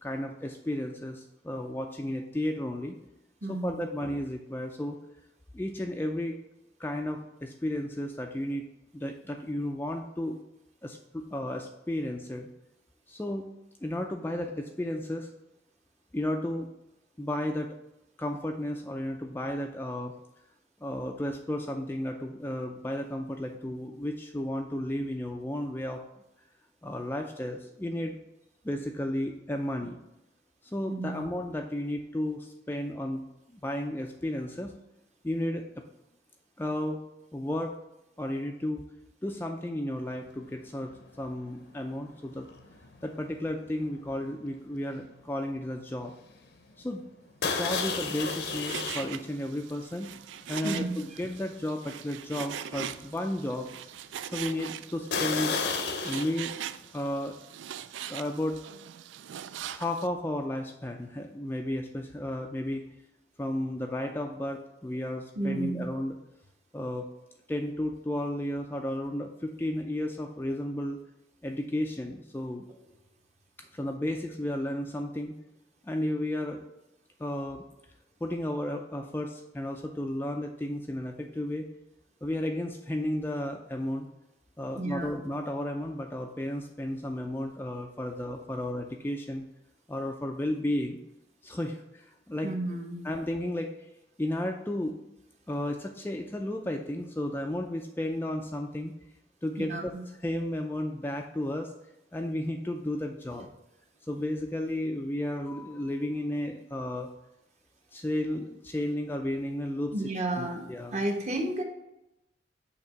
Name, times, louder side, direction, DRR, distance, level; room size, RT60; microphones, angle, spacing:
voice 1, 0.0-3.0 3.5-5.0 5.5-6.4 6.8-8.6 8.9-10.4 10.8-12.5 13.1-13.5 13.8-15.3 16.1-16.7 17.2-17.7 18.2-20.1 20.8-26.0 26.8-28.2 28.6-30.0 30.6-33.2 33.6-34.7 35.2-35.8 36.6-37.0 37.3-37.7 38.2-38.8 39.2-40.9 41.2-42.5 43.0-46.2 46.8-47.0 47.4-50.1 50.5-53.7 54.3-55.6 56.0-56.5 56.9-57.4 58.1-58.6 59.7-62.8 63.4-66.2 66.7-67.0 67.5-71.0 71.4-72.7 73.7-75.4 75.8-76.6 77.2-77.6 78.2-81.7 82.2-84.1 84.6-89.4 89.9-91.0 91.4-92.5 93.0-93.7 94.2-95.0 95.5-98.9 99.4-99.9 100.2-101.7 102.1-103.5 104.1-107.1 107.9-109.9 110.4-111.0, left 1 dB, 10° left, 3 dB, 0.3 m, -33 dB
voice 2, 3.4-3.8 30.9-31.3 50.6-51.0 65.3-65.8 84.8-85.1 92.4-93.1 99.6-100.0 109.9-110.6 110.9-111.6, right 2 dB, 35° right, 2 dB, 1.0 m, -32 dB
sound 1, 40.2-40.5 40.8-45.4 45.7-46.0 46.4-46.5 47.4-49.1 49.7-49.8 50.4-50.5 51.0-51.1 55.1-56.3, left 4 dB, 60° left, 0.6 m, -33 dB
Frying (food), 48.2-60.1, right 10 dB, 80° right, 0.3 m, -41 dB
6.9 x 2.9 x 5.9 m, 0.90 s
head